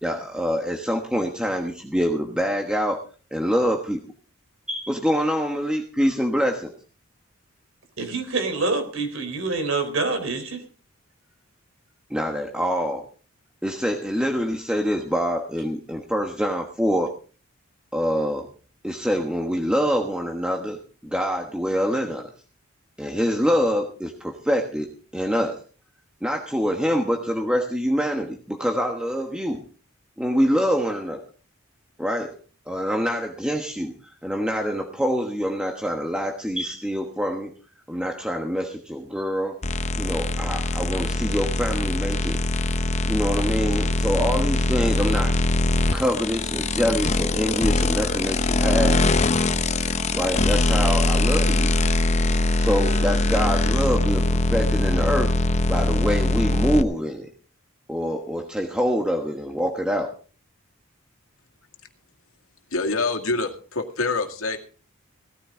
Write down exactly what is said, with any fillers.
that uh, at some point in time you should be able to bag out and love people. What's going on, Malik? Peace and blessings. If you can't love people, you ain't of God, is you? Not at all. It say it literally say this, Bob, in, in First John four. Uh, it say when we love one another, God dwell in us, and His love is perfected in us, not toward Him, but to the rest of humanity. Because I love you. When we love one another, right? Uh, and I'm not against you, and I'm not an opposer to you. I'm not trying to lie to you, steal from you. I'm not trying to mess with your girl. You know, I, I want to see your family make it. You know what I mean? So all these things, I'm not covetous or jealous or envious or nothing that you have. Right? That's how I love you. So that's God's love being perfected in the earth by the way we move in it, or or take hold of it and walk it out. Yo, yo, Judah, Pharaoh, say.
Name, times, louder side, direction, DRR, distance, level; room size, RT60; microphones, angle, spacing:
voice 1, 0.0-3.0 3.3-4.0 4.7-6.7 12.1-13.0 13.6-17.1 17.9-18.5 18.8-20.8 21.0-22.3 23.0-25.6 26.2-29.6 30.2-31.2 32.0-32.3 32.7-33.9 34.2-37.5 37.9-39.6 40.0-42.4 43.1-45.4 45.9-49.1 50.1-51.7 52.6-55.3 55.7-57.3 57.9-60.1, equal, 5° right, 2 dB, 1.2 m, -25 dB
voice 2, 8.0-10.6, right 3 dB, 75° right, 6 dB, 3.7 m, -26 dB
sound 1, 39.6-56.8, left 2 dB, 35° left, 0.7 m, -22 dB
voice 3, 62.7-64.6, left 3 dB, 85° left, 4 dB, 2.2 m, -26 dB
17.5 x 13.5 x 3.7 m, 0.39 s
head